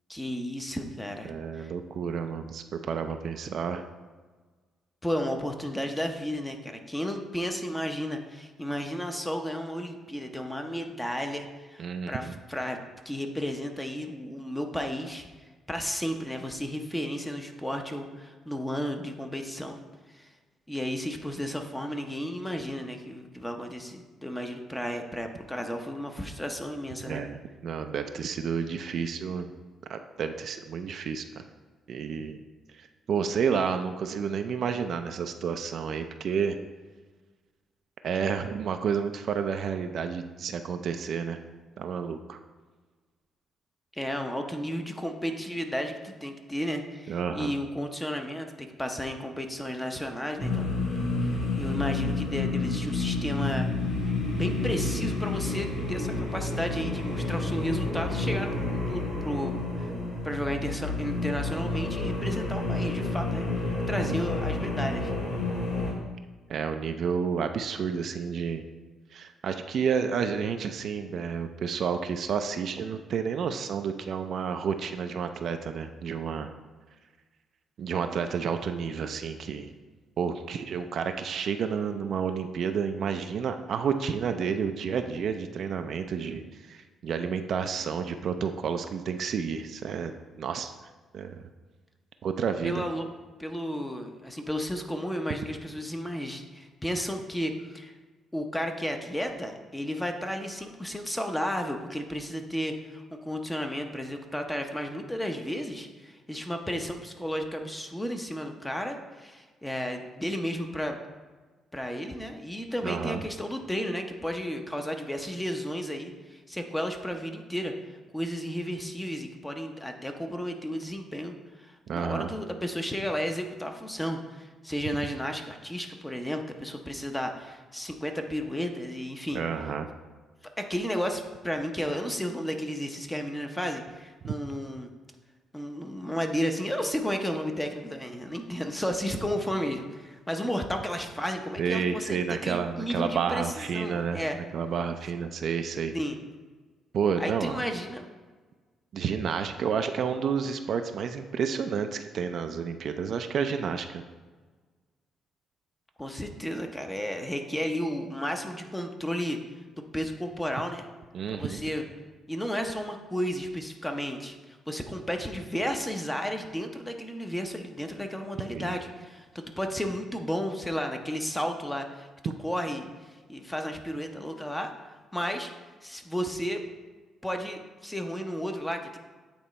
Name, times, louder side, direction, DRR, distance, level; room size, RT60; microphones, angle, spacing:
voice 1, 0.1-1.7 5.0-12.8 13.1-15.3 15.7-19.8 20.1-20.3 20.7-27.2 43.9-50.8 51.3-53.7 54.1-59.9 60.2-63.5 63.9-65.1 92.6-93.1 93.4-97.9 98.3-111.0 111.7-117.7 118.1-129.4 130.6-134.9 135.5-144.4 145.9-146.2 147.2-148.1 156.0-159.4 159.8-160.9 161.3-161.8 162.3-172.9 173.3-174.7 175.1-175.5 175.8-176.6 177.2-179.0, equal, 10° left, 5 dB, 0.7 m, -33 dB
voice 2, 1.3-3.8 11.8-12.3 27.1-29.5 29.9-31.4 31.9-32.4 33.1-36.6 38.0-41.4 41.8-42.4 47.1-47.5 63.9-64.3 66.5-68.7 69.1-76.5 77.8-79.7 80.2-86.4 86.7-90.1 90.4-90.7 91.1-91.4 92.2-92.8 112.8-113.2 121.9-122.3 129.3-129.9 134.2-134.3 141.6-144.2 144.5-145.9 146.9-147.6 148.9-154.0 161.1-161.6 168.5-168.7, right 6 dB, 60° right, 7 dB, 0.4 m, -30 dB
sound 1, 50.4-65.9, left 2 dB, 70° left, 1.9 m, -30 dB
8.7 x 3.0 x 4.2 m, 1.4 s
cardioid pair, 90°, 0 cm